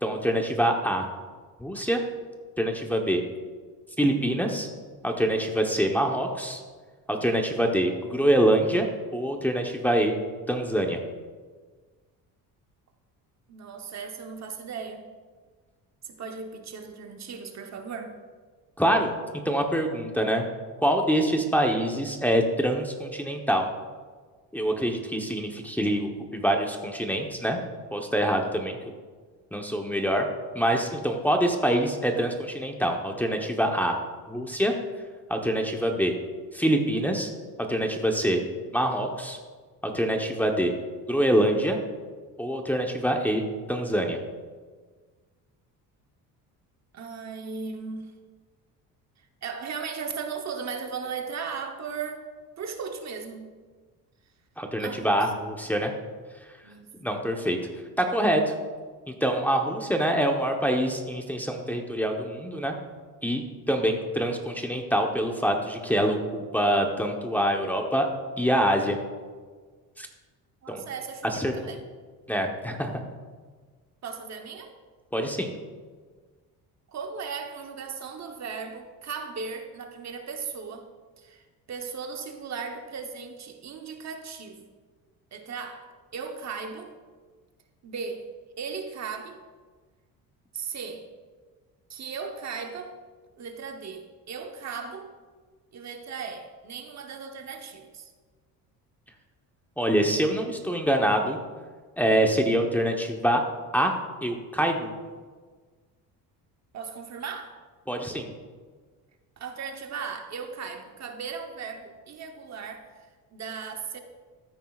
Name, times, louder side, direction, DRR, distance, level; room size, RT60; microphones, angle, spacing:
voice 1, 0.0-1.1 1.6-2.0 2.6-3.2 4.0-4.7 5.0-6.6 7.1-8.9 9.1-10.1 10.5-11.0 18.8-19.1 19.4-20.5 20.8-23.7 24.5-27.6 27.9-28.8 29.5-30.3 30.5-34.0 34.3-34.7 35.3-36.1 36.5-37.3 37.7-38.4 38.7-39.4 39.9-40.7 41.1-41.8 42.4-43.4 43.7-44.2 54.6-55.9 57.0-57.6 58.0-58.5 59.1-62.7 63.2-68.1 68.4-69.0 70.0-70.1 70.7-70.8 71.2-71.5 72.3-72.9 75.1-75.5 99.8-101.4 102.0-103.4 103.7-103.9 104.2-104.9 107.9-108.3, equal, 5° left, 2 dB, 0.9 m, -25 dB
voice 2, 13.5-15.1 16.0-18.2 46.9-48.1 49.2-52.2 52.6-53.5 54.8-55.1 56.6-57.0 70.6-71.8 74.0-74.8 76.9-80.9 81.2-84.7 85.3-86.9 87.8-88.3 88.6-89.4 90.5-91.1 91.9-93.0 93.4-95.1 95.7-98.1 106.7-107.6 109.4-114.0, right 5 dB, 45° right, 5 dB, 1.0 m, -37 dB
13.5 x 9.2 x 2.4 m, 1.5 s
cardioid pair, 110°, 38 cm